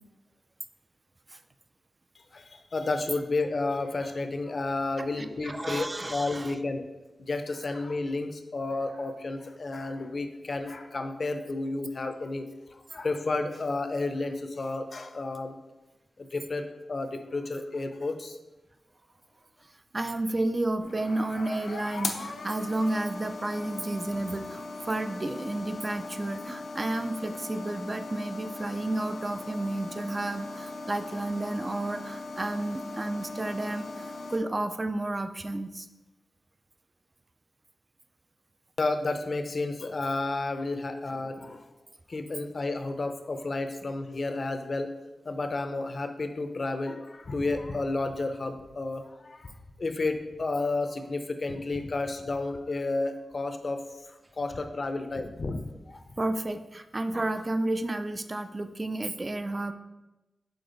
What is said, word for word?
Uh, that should be uh, fascinating. Uh, will it be free all weekend? Just send me links or options and we can compare. Do you have any preferred uh, airlines or um, different uh, departure airports? I am fairly open on airline as long as the price is reasonable for de- departure. I am flexible, but maybe flying out of a major hub like London or um, Amsterdam could offer more options. Uh, that makes sense. Uh, we'll ha- uh, keep an eye out of, of flights from here as well. Uh, but I'm uh, happy to travel to a, a larger hub uh, if it uh, significantly cuts down a cost of cost of travel time. Perfect. And for accommodation, I will start looking at air hub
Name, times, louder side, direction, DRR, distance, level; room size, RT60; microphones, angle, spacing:
voice 1, 2.3-6.9 7.2-12.5 12.7-15.5 16.2-18.4 38.8-41.7 42.1-44.9 45.2-49.5 49.8-56.2, left 3 dB, 40° left, 7 dB, 0.5 m, -31 dB
voice 2, 5.0-6.5 19.6-35.9 56.2-59.7, right 2 dB, 25° right, 10 dB, 0.3 m, -32 dB
sound 1, 20.8-34.4, left 3 dB, 90° left, 0.7 m, -39 dB
6.7 x 4.3 x 3.9 m, 1.0 s
wide cardioid pair, 165°, 0 cm